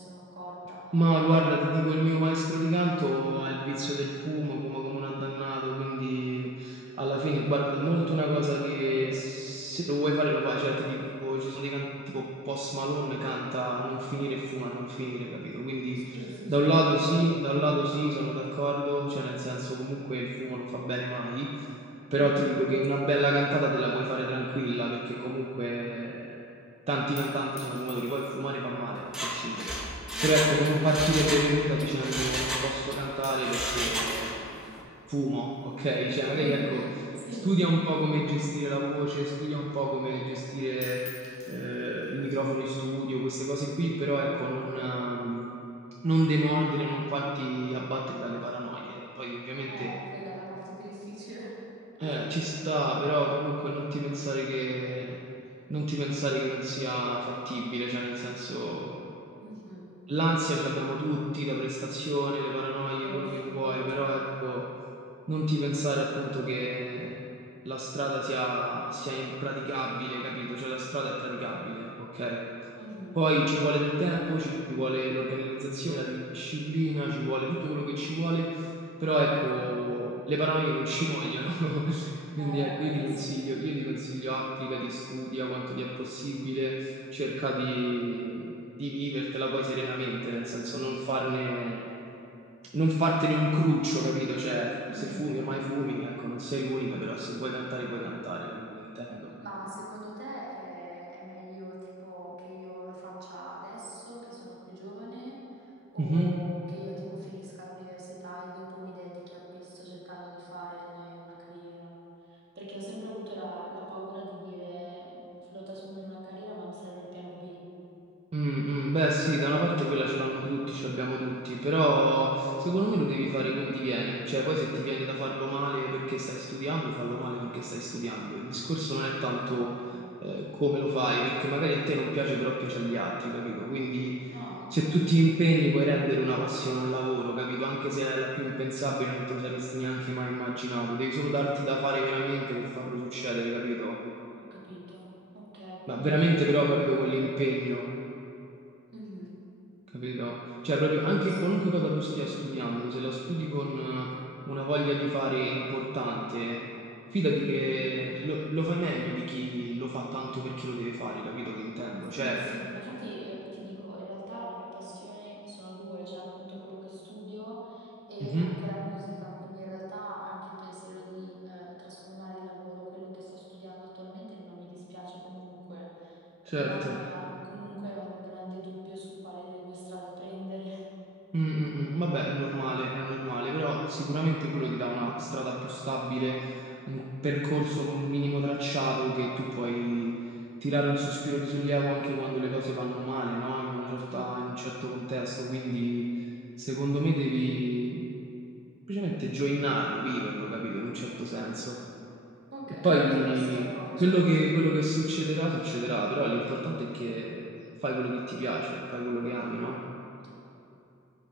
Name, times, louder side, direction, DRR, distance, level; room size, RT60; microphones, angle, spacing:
voice 1, 0.0-0.9 15.9-17.1 22.1-22.5 30.2-31.1 36.3-36.9 37.3-37.6 49.6-51.6 51.9-52.1 59.3-59.9 63.0-64.1 72.8-73.2 79.2-79.7 82.4-83.4 94.9-95.3 99.4-111.9 112.3-117.6 129.5-129.8 134.3-135.0 144.5-145.0 145.3-146.3 148.9-149.3 151.2-151.4 157.4-157.6 162.2-176.2 176.5-180.8 194.0-194.4 201.0-201.6 202.5-203.1 203.5-204.4 209.3-209.6, right 1 dB, 55° right, -5 dB, 1.7 m, -42 dB
voice 2, 0.9-16.1 16.5-21.7 22.1-26.4 26.9-29.8 30.2-34.3 35.1-36.8 37.4-45.4 46.0-49.9 52.0-55.2 55.7-59.1 60.1-64.6 65.3-67.2 67.7-72.5 73.2-78.7 79.0-88.5 88.8-91.8 92.7-99.3 106.0-106.3 118.3-129.7 130.2-134.3 134.7-144.0 145.9-147.9 149.9-154.1 154.5-156.6 157.1-162.4 168.2-168.6 176.4-177.0 181.3-196.3 196.6-198.1 198.9-201.8 202.8-203.7 204.0-207.4 207.8-209.8, right 1 dB, 30° right, -2 dB, 0.5 m, -29 dB
sound 1, 27.2-28.6 29.5-29.9 30.7-32.1 32.5-32.9 33.2-37.3 37.6-39.3 39.6-39.7 40.1-40.5 40.7-42.5 43.3-43.9, left 3 dB, 35° left, 1.4 m, -49 dB
Mechanisms, 29.0-31.5 31.8-33.0 33.4-34.4 34.7-34.8, equal, 5° right, 0.8 m, -32 dB
8.5 x 5.2 x 4.6 m, 2.8 s
head